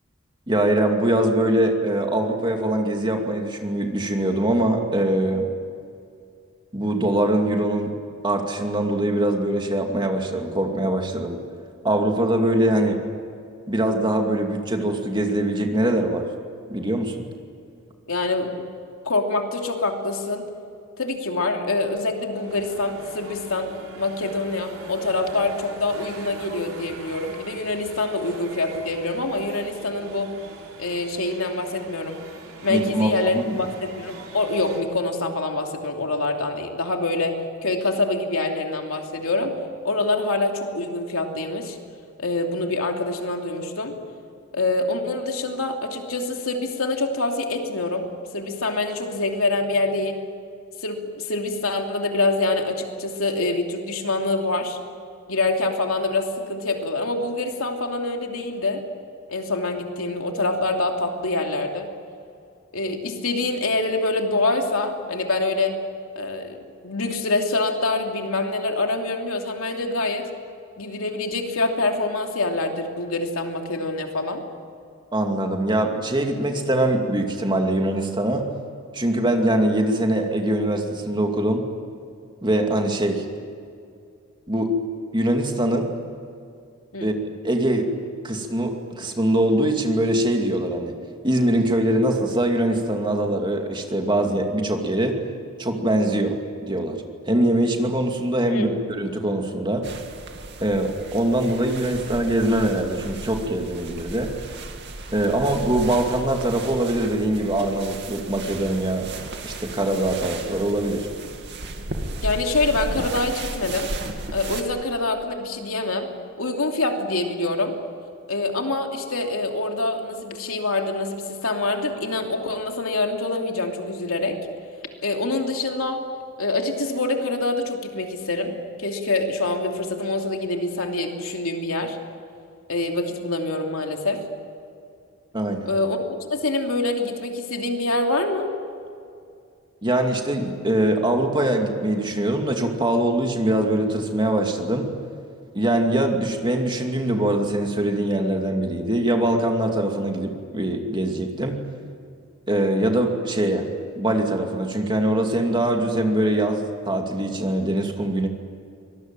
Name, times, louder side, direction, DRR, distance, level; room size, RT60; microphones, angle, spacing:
voice 1, 0.5-5.5 6.7-8.0 8.2-11.4 11.8-13.0 13.7-16.3 16.7-17.2 32.7-33.7 75.1-78.5 78.9-81.6 82.4-83.2 84.5-84.7 85.1-85.9 87.0-87.1 87.4-87.9 88.2-90.9 91.2-95.2 95.6-96.4 96.6-99.8 100.6-104.3 105.1-109.1 109.4-111.1 135.3-135.7 139.8-144.9 145.5-151.6 152.5-153.6 154.0-158.3, right 1 dB, 20° right, 3 dB, 2.5 m, -22 dB
voice 2, 18.1-18.7 19.0-20.4 21.0-23.7 23.9-30.3 30.8-32.2 32.6-39.5 39.8-41.8 42.2-44.0 44.5-48.1 48.3-50.2 50.8-54.8 55.3-58.8 59.3-61.9 62.7-65.7 66.2-66.6 66.8-70.3 70.8-74.4 86.9-87.1 98.5-98.7 112.2-113.9 114.3-116.1 116.4-117.8 118.3-124.4 125.0-126.0 126.4-128.5 128.8-132.0 132.7-134.2 135.6-136.0 136.3-138.5, left 2 dB, 90° left, 3 dB, 2.9 m, -25 dB
sound 1, 22.3-34.8, right 2 dB, 90° right, 4.9 m, -42 dB
Clothing movements, 99.8-114.6, right 2 dB, 55° right, 2.4 m, -35 dB
24.5 x 20.5 x 9.1 m, 2.4 s
head